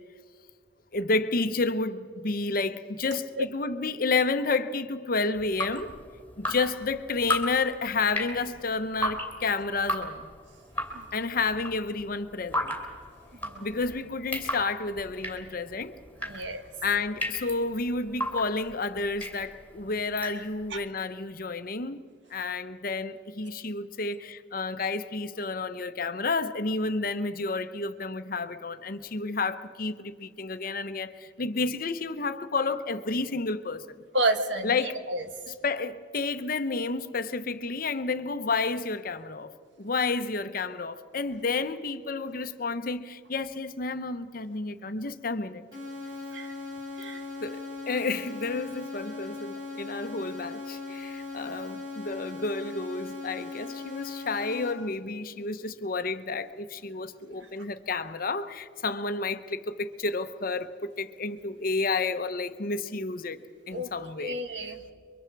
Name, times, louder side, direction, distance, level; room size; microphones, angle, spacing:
voice 1, 0.9-5.9 6.4-10.3 11.1-12.8 13.6-15.9 16.8-22.0 22.3-33.8 34.6-35.0 35.6-39.5 39.8-45.6 47.4-63.4 63.7-64.4, left 3 dB, 50° left, 0.8 m, -30 dB
Drip, 5.3-20.8, left 1 dB, 10° left, 3.1 m, -35 dB
voice 2, 16.2-16.6 20.7-20.8 34.1-35.2 46.3-46.5 47.0-47.2 63.7-63.9 64.2-64.8, right 1 dB, 70° right, 1.7 m, -30 dB
sound 1, 45.7-54.7, left 3 dB, 85° right, 7.1 m, -39 dB
30.0 x 23.5 x 4.7 m
head